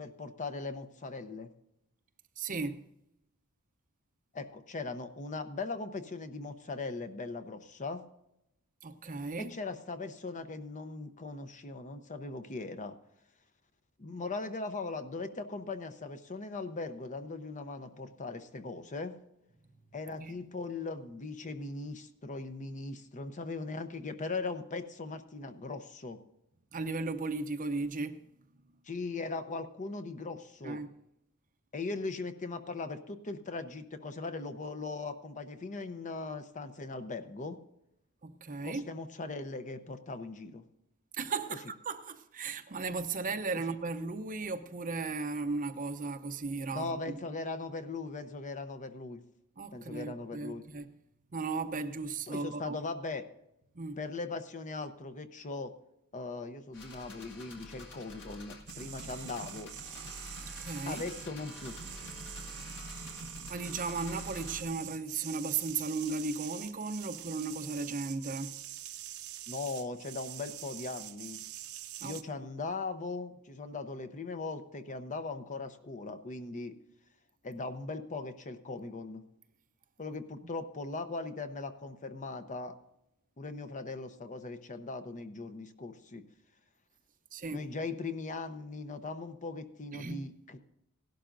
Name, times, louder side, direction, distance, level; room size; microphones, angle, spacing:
voice 1, 0.0-1.5 4.3-8.0 9.4-13.0 14.0-19.2 19.9-26.2 28.8-30.8 31.7-37.6 38.6-40.6 43.5-43.6 46.7-49.2 49.7-50.6 52.3-53.3 54.0-55.7 56.1-59.7 60.9-61.8 69.5-71.4 72.0-76.8 77.4-79.2 80.0-82.8 83.4-86.2 87.5-90.6, left 3 dB, 35° left, 0.8 m, -39 dB
voice 2, 2.4-2.8 8.8-9.5 20.2-20.4 26.7-28.3 30.6-30.9 38.2-38.9 41.1-46.9 49.6-50.9 51.3-52.8 53.7-54.0 60.4-61.0 63.5-68.6 72.0-72.2 87.3-87.6 89.9-90.3, right 4 dB, 40° right, 0.7 m, -36 dB
sound 1, 56.7-64.6, left 2 dB, 55° left, 1.9 m, -48 dB
sound 2, 58.7-72.2, right 10 dB, 75° right, 0.9 m, -45 dB
17.0 x 11.5 x 2.6 m
head